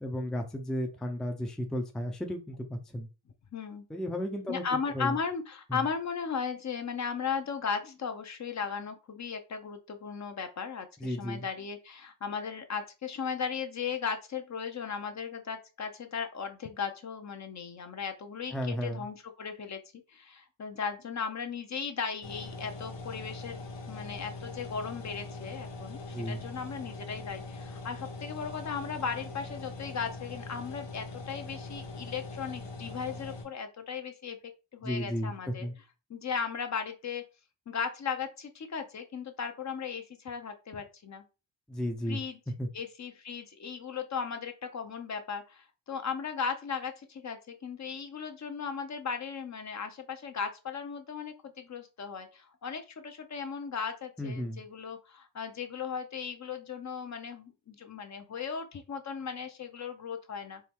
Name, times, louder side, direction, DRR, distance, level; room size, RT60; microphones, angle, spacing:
voice 1, 0.0-3.1 3.9-4.6 4.9-5.2 5.7-5.9 11.0-11.5 18.5-19.1 26.1-26.4 34.8-35.7 41.7-42.2 42.5-42.7 54.2-54.6, equal, ahead, 3 dB, 0.5 m, -34 dB
voice 2, 3.5-3.8 4.5-19.8 20.1-34.4 34.7-35.7 36.1-37.2 37.7-41.2 42.1-42.4 42.7-60.6, left 6 dB, 40° left, 6 dB, 0.7 m, -36 dB
sound 1, 22.2-33.4, left 3 dB, 90° left, 1.4 m, -42 dB
4.6 x 3.2 x 3.5 m, 0.30 s
wide cardioid pair, 150°, 42 cm